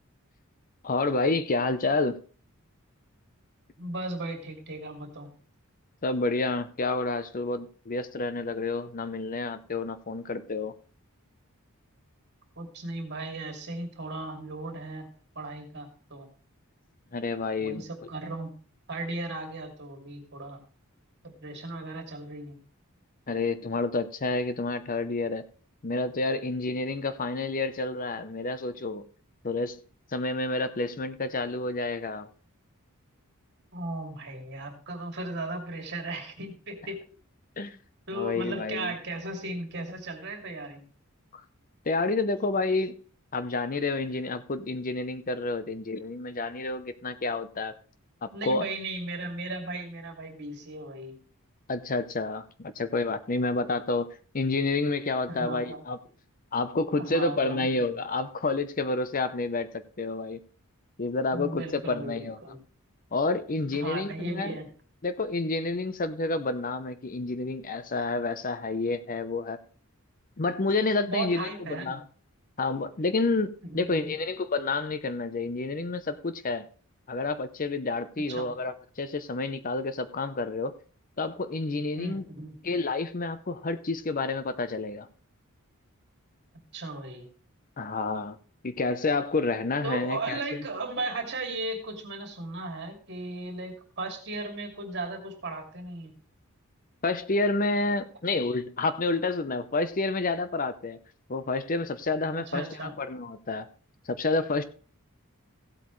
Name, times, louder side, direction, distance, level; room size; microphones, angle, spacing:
voice 1, 0.8-2.2 6.0-10.7 17.1-17.9 23.3-25.5 25.8-29.0 29.4-29.8 30.1-32.3 37.6-37.8 38.1-38.9 41.9-43.0 43.3-47.7 48.2-48.7 51.7-54.1 54.3-56.0 56.5-60.4 61.0-62.4 63.1-64.6 65.0-69.6 70.4-72.0 72.6-76.7 77.1-80.7 81.2-82.3 82.6-85.1 87.8-88.4 88.6-90.6 97.0-101.0 101.3-103.7 104.1-104.7, left 3 dB, 40° left, 0.7 m, -29 dB
voice 2, 3.8-5.3 12.6-15.1 15.4-16.3 17.6-18.6 18.9-20.6 21.2-22.6 33.7-37.0 38.1-40.8 48.3-51.2 55.3-55.8 57.0-57.6 61.3-62.6 63.7-64.7 71.0-72.0 73.6-74.1 78.3-78.5 82.0-82.6 86.7-87.3 89.8-96.1 102.5-103.0, right 2 dB, 50° right, 2.6 m, -36 dB
16.0 x 8.3 x 3.2 m
head